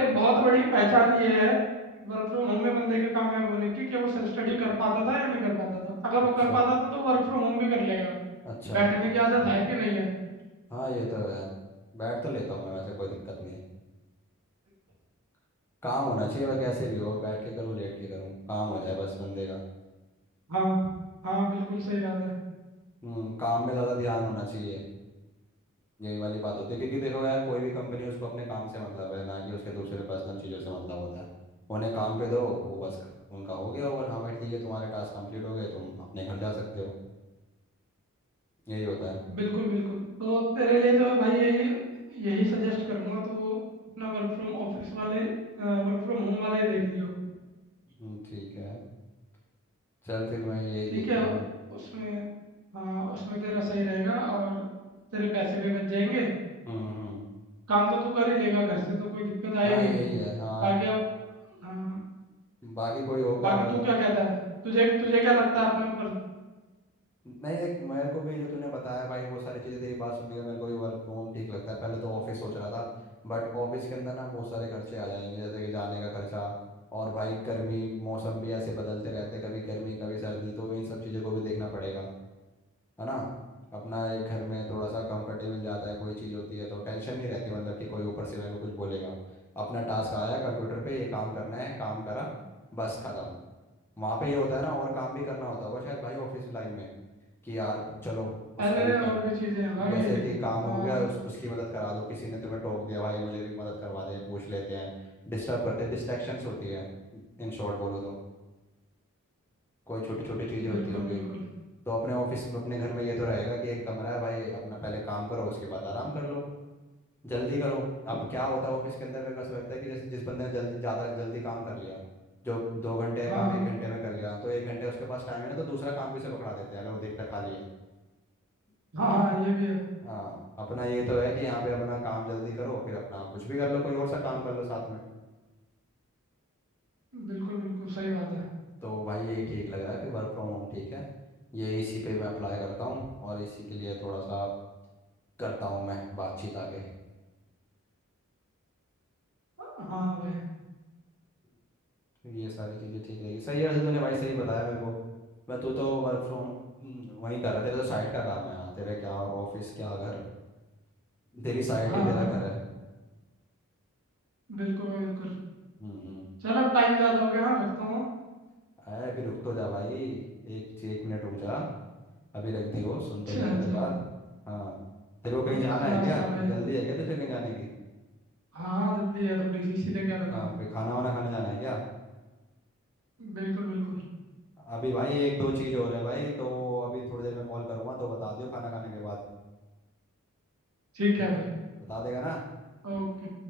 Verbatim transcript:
बहुत बड़ी पहचान ये है वर्क फ्रॉम होम में बंदे के कामयाब होने की कि वो सेल्फ स्टडी कर पाता था या नहीं कर पाता था। अगर वो कर पाता था तो वर्क फ्रॉम होम भी कर लेगा। अच्छा। बैठने की आदत है कि नहीं है? हाँ ये तो है, बैठ तो लेता हूँ मैं, वैसे कोई दिक्कत नहीं है। काम होना चाहिए, वह कैसे भी हो, बैठ के करूँ लेट के करूँ, काम हो जाए बस बंदे का। हाँ हाँ बिल्कुल सही बात है। हम्म, काम में ज़्यादा ध्यान होना चाहिए, यही वाली बात होती है। क्योंकि देखो यार, कोई भी कंपनी उसको अपने काम से मतलब है ना, कि उसके दूसरे पर्सनल चीज़ों से मतलब होता है। उन्हें काम पे दो, वो बस उनका हो गया, और हाँ भाई ठीक है तुम्हारे टास्क कंप्लीट हो गए, तुम अपने घर जा सकते हो, यही होता है। बिल्कुल बिल्कुल। तो तेरे लिए तो भाई यही यही सजेस्ट करूंगा, तो वो अपना वर्क फ्रॉम ऑफिस वाले वर्क फ्रॉम होम वाले देख लियो। हम्म, ठीक है, चल फिर मैं यही ठीक है। देखता हूँ। उसमें हाँ उसमें तेरा सही रहेगा और तेरे पैसे भी बच जाएंगे। हम्म हम्म। काम तो तू कर ही लेगा घर से, तो कोई दिक्कत हाँ आएगी नहीं। यही है हाँ। बाकी अब हाँ, बाकी कोई होगा बाकी तू अगर। क्या कहता है, तुझे तुझे क्या लगता है अपने ऊपर? नहीं देख, मेरे को भी जो तूने बताया भाई, वो सारी चीज़ें तेरी बात सुन के मेरे को भी वर्क फ्रॉम होम ठीक लगता है। पहले तो ऑफिस सोच रहा था, बट ऑफिस के अंदर ना बहुत सारे खर्चे आ जाएंगे, जैसे कि जाने का खर्चा, और भाई गर्मी मौसम भी ऐसे बदलते रहते हैं, कभी गर्मी कभी सर्दी, तो इन सब चीज़ों को भी देखना पड़ेगा, है ना। अपना एक घर में थोड़ा सा कंफर्टेबल जाता है, कोई चीज़ होती है तो टेंशन नहीं रहती, मतलब कि कोई ऊपर से मेरे को कुछ बोलेगा। अपना टास्क आया कंप्यूटर पे, ये काम करना है, काम करा, बस खत्म। वहाँ पे ये होता है ना, और काम भी करना होता होगा शायद भाई ऑफिस लाइन में, कि यार चलो उसका भी अरे और भी चीज़ें हैं भाई। जैसे कि काम हो गया, हाँ उस, उसकी मदद करा दो, किसी ने तुम्हें टोक दिया भाई, मुझे भी मदद करवा दे, पूछ लेते हैं, डिस्टर्ब करते हैं, डिस्ट्रैक्शंस होती है, इन शॉर्ट बोलो तो कोई छोटी छोटी चीज़ें होती बिल्कुल होंगी। बिल्कुल। तो अपने ऑफिस में अपने घर में ये तो रहेगा कि एक कमरा है भाई, अपना पहले काम करो, उसके बाद आराम कर लो, जल्दी करो। अब क्या होता है ऑफिस के अंदर, मेरे को ऐसा लगता है कि जैसे जिस बंदे ने जल्दी ज़्यादा जल्दी काम कर लिया, जो दो घंटे का हाँ काम एक हाँ घंटे में कर लिया, तो एक घंटे उसके पास टाइम है ना, तो दूसरा काम भी उसे पकड़ा देते हैं, अगर वो देखता खाली है। हाँ हाँ, ये भी है। हाँ, अपना ये तो है कि यहाँ पे अपना काम जल्दी करो, फिर अपना कुछ भी कर लो, कोई और सा काम कर लो साथ में। बिल्कुल बिल्कुल सही बात है। तो भाई यही ठीक लग रहा है कि वर्क फ्रॉम होम ठीक है, ये इसी पे मैं अप्लाई करता हूँ, और इसी के लिए थोड़ा सा करता हूँ मैं बातचीत आगे। हाँ भाई। तो ये सारी चीज़ें ठीक रहेगी, सही है वैसे तूने भाई सही बताया मेरे को। मैं तू तो वर्क फ्रॉम वहीं कर रहा, तेरा तो साइड का काम है, हाँ तेरे क्या ऑफिस क्या घर, तेरी साइड ही हाँ तेरा घर हाँ है। बिल्कुल बिल्कुल। हम्म हम्म। चलो टाइम ज़्यादा हो गया, हाँ रखता हूँ। अरे अभी रुक तो जा भाई, एक एक मिनट रुक जा, अभी रख दी हो, सुन तो ले अच्छा मेरी अच्छा। बात। हाँ, तेरे को कहीं जाना है अच्छा क्या, भाई। जल्दी है क्या तुझे कहीं जाने की? हाँ जल्दी है, थोड़ी सी इसीलिए क्या रखा हाँ, हूँ। कोई खाना वाना खाने जाना है क्या? बिल्कुल बिल्कुल। अभी भाई एक दो चीज़ हो रहा है भाई, तो अभी थोड़ी देर में कॉल करूँगा, तो बता दियो खाना खाने के बाद, ठीक है भाई। बता देगा ना? ओके।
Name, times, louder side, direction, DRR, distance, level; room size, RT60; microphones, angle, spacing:
voice 1, 0.0-1.6 2.0-8.1 8.7-10.1 20.5-20.8 21.2-22.3 39.3-41.8 42.1-43.6 44.0-45.3 45.6-47.1 50.9-51.3 51.7-52.2 52.7-54.6 55.1-56.3 57.7-60.0 60.6-61.0 61.6-62.0 63.4-64.3 64.6-66.1 98.6-100.2 100.6-101.0 110.6-111.4 123.3-123.6 128.9-129.8 137.1-138.4 149.6-150.4 161.9-162.3 164.5-165.3 166.4-168.0 173.3-173.8 175.5-176.5 178.5-180.4 183.2-184.0 191.0-191.5 192.8-193.3, right 1 dB, 80° right, -4 dB, 0.9 m, -27 dB
voice 2, 8.4-8.9 10.7-11.5 11.9-13.6 15.8-19.6 23.0-24.8 26.0-31.2 31.7-33.0 33.3-36.9 38.7-39.2 48.0-48.8 50.0-51.4 56.7-57.2 59.6-60.8 62.6-63.8 67.2-72.8 73.2-76.5 76.9-82.1 83.0-83.3 83.7-89.1 89.6-92.3 92.7-93.3 94.0-96.9 97.4-99.1 99.8-104.9 105.3-106.9 107.4-108.1 109.9-111.3 111.9-116.4 117.2-122.0 122.4-127.6 130.0-135.0 138.8-141.1 141.5-144.5 145.4-146.9 152.2-154.9 155.5-156.5 156.8-160.2 161.3-162.6 165.8-166.3 168.8-171.7 172.3-173.9 174.5-174.7 175.2-177.7 180.3-181.8 184.6-189.2 191.2-191.4 191.9-192.4, equal, 10° left, -3 dB, 0.5 m, -33 dB
3.3 x 2.9 x 3.1 m, 1.2 s
head